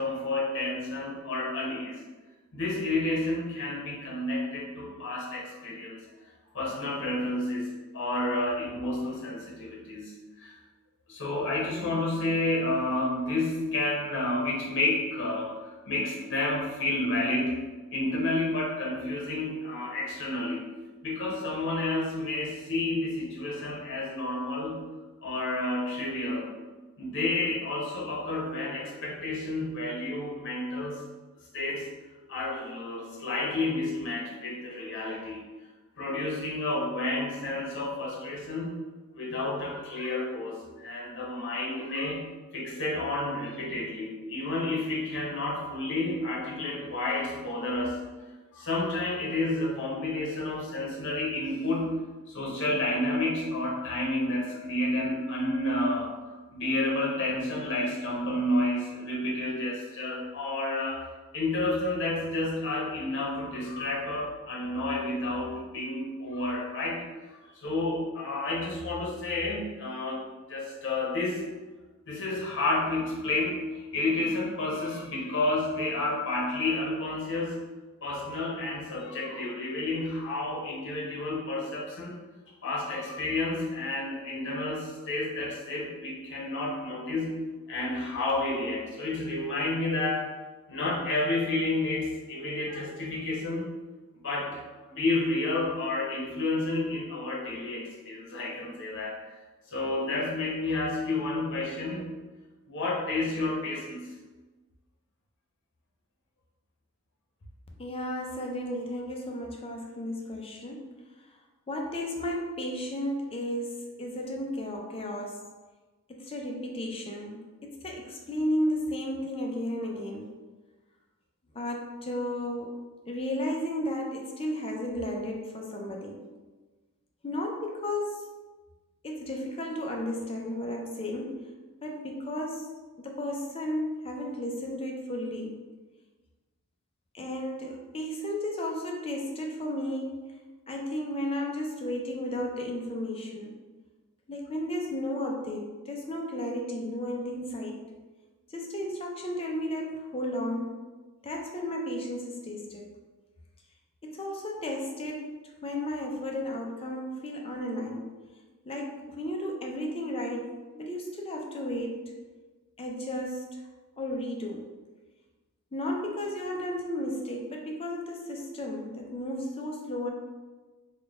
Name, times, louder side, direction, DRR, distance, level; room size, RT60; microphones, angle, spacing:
voice 1, 0.0-2.0 2.5-6.0 6.5-10.5 11.1-17.6 17.9-20.7 21.0-24.9 25.2-26.5 27.0-31.1 31.5-31.9 32.3-35.4 36.0-38.7 39.1-42.3 42.5-48.0 48.5-52.0 52.3-56.1 56.5-61.0 61.3-71.4 72.1-77.7 78.0-82.2 82.6-87.4 87.7-90.3 90.7-93.7 94.2-99.3 99.7-102.1 102.7-104.1, left 2 dB, 55° left, -4 dB, 0.9 m, -30 dB
voice 2, 107.8-110.9 111.7-115.4 116.1-120.3 121.5-122.7 123.1-126.2 127.2-128.3 129.0-131.5 131.8-132.7 133.0-135.6 137.1-140.3 140.7-143.6 144.3-147.8 148.5-150.8 151.2-152.9 154.0-155.4 155.6-158.1 158.6-160.5 160.7-162.1 162.8-163.6 164.0-164.7 165.7-170.1, left 1 dB, 25° left, 0 dB, 0.5 m, -33 dB
3.9 x 2.3 x 3.5 m, 1.3 s
head